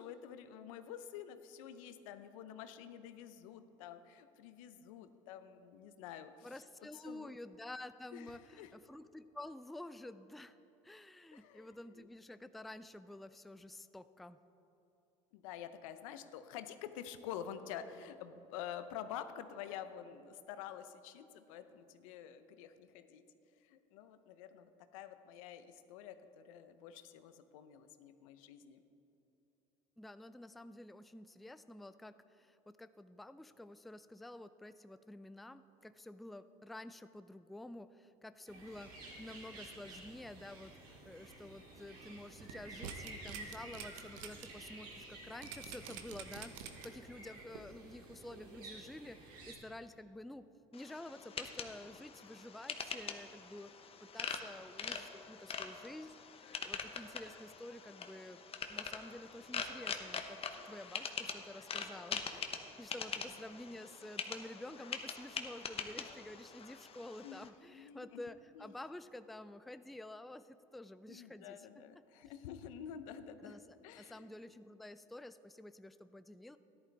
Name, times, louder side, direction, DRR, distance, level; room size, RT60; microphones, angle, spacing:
voice 1, 0.0-6.5 7.0-7.3 8.1-8.7 11.3-12.1 15.3-23.2 23.6-28.8 67.2-68.2 68.5-68.7 71.1-73.6 73.8-74.3, left 9 dB, 80° left, 10 dB, 0.7 m, -48 dB
voice 2, 6.4-10.6 10.8-14.4 30.0-53.7 54.1-58.4 58.7-60.4 60.7-71.7 73.4-76.6, left 1 dB, ahead, 13 dB, 0.3 m, -50 dB
sound 1, 38.5-49.5, right 2 dB, 55° right, 2.7 m, -52 dB
sound 2, 42.4-44.5 44.8-45.0 45.4-47.1 47.5-47.6, right 8 dB, 80° right, 1.0 m, -47 dB
sound 3, 50.7-67.5, left 6 dB, 35° left, 1.0 m, -44 dB
13.5 x 11.0 x 3.4 m, 2.9 s
hypercardioid pair, 80°, 17 cm